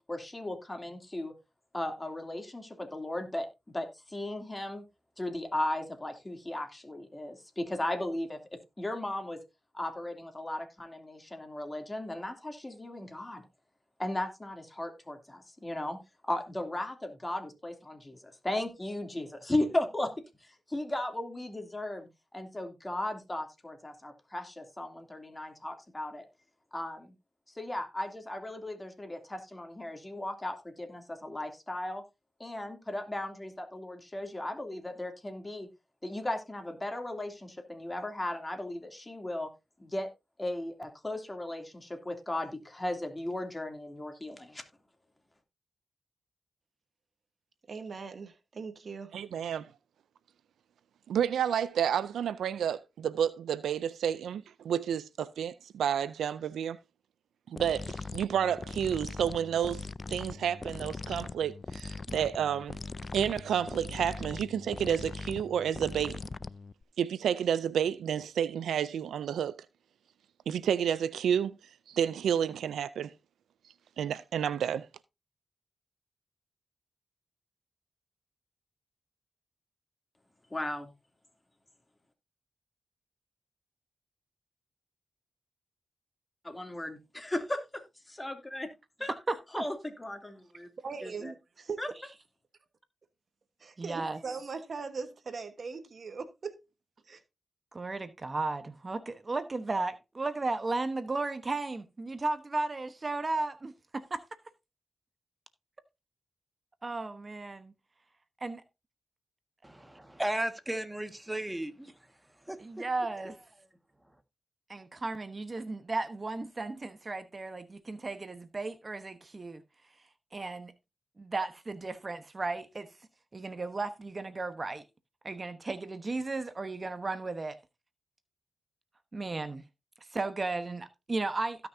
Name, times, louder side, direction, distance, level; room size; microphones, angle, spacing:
voice 1, 0.1-1.3 1.7-3.5 3.7-4.8 5.2-9.4 9.7-13.4 14.0-20.1 20.4-26.2 26.7-27.1 27.5-32.0 32.4-35.7 36.0-39.5 39.8-40.1 40.4-44.6 80.5-80.9 86.4-88.7 89.0-89.1 89.5-90.7 91.0-91.3 91.8-91.9, left 1 dB, 25° left, 2.9 m, -36 dB
voice 2, 47.7-49.1 90.8-91.8 93.6-96.5 97.1-97.2, right 5 dB, 65° right, 1.3 m, -40 dB
voice 3, 49.1-49.7 51.1-56.8 57.5-62.8 63.1-66.2 67.0-69.6 70.5-71.6 71.9-73.1 74.0-74.9, right 8 dB, 90° right, 0.4 m, -30 dB
sound 1, 57.6-66.8, left 3 dB, 45° left, 0.4 m, -41 dB
voice 4, 89.1-89.6 93.8-94.2 97.7-104.2 106.8-107.7 108.4-108.6 112.6-113.4 114.7-119.6 120.3-120.7 121.2-122.9 123.3-124.8 125.2-127.6 129.1-129.6 130.1-131.7, right 3 dB, 40° right, 1.1 m, -35 dB
voice 5, 109.6-111.9 112.5-112.6, right 1 dB, 10° right, 1.7 m, -34 dB
16.5 x 6.0 x 2.7 m
supercardioid pair, 45°, 0 cm